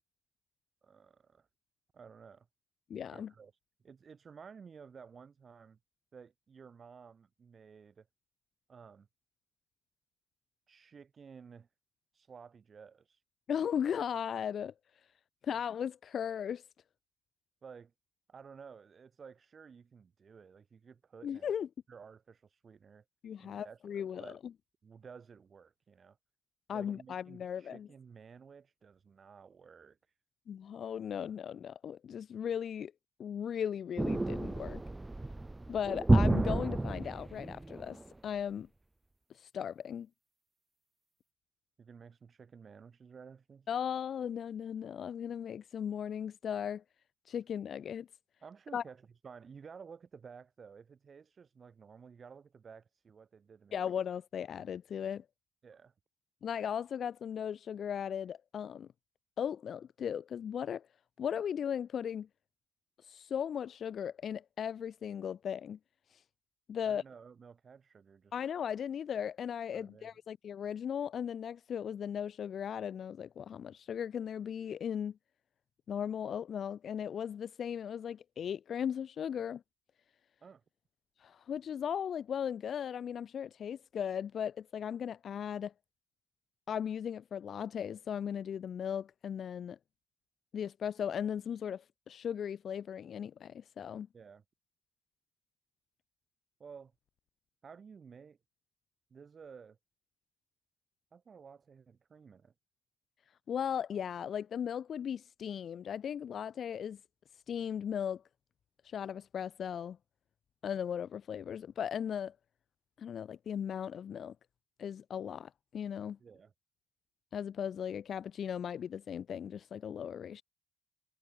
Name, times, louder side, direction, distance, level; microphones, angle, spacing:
voice 1, 0.8-1.5 1.9-2.5 3.1-3.5 3.8-5.8 6.1-8.1 8.7-9.1 10.7-11.7 12.1-13.2 17.6-17.9 18.3-21.5 21.9-23.0 23.4-24.4 24.8-26.2 26.7-30.0 41.8-43.7 48.4-53.8 55.6-55.9 66.9-68.5 69.7-70.1 80.4-80.6 94.1-94.4 96.6-96.9 97.6-98.4 99.1-99.8 101.1-102.5 116.2-116.5, right 6 dB, 45° right, 4.9 m, -54 dB
voice 2, 2.9-3.3 13.5-15.1 15.4-16.7 21.2-21.7 23.2-24.4 26.7-27.9 30.5-32.9 33.2-34.8 35.7-38.7 39.3-40.1 43.7-46.8 47.2-48.1 48.7-48.8 53.7-55.2 56.4-58.9 59.4-60.9 61.2-62.3 63.0-65.8 66.1-66.2 66.7-67.0 68.3-75.2 75.9-79.6 81.2-85.7 86.7-89.8 90.5-94.1 103.5-107.0 107.3-108.2 108.8-110.0 110.6-112.3 113.0-114.3 114.8-116.2 117.3-120.4, left 8 dB, 60° left, 0.7 m, -37 dB
sound 1, 34.0-38.1, right 2 dB, 15° right, 0.4 m, -30 dB
cardioid pair, 90°, 0 cm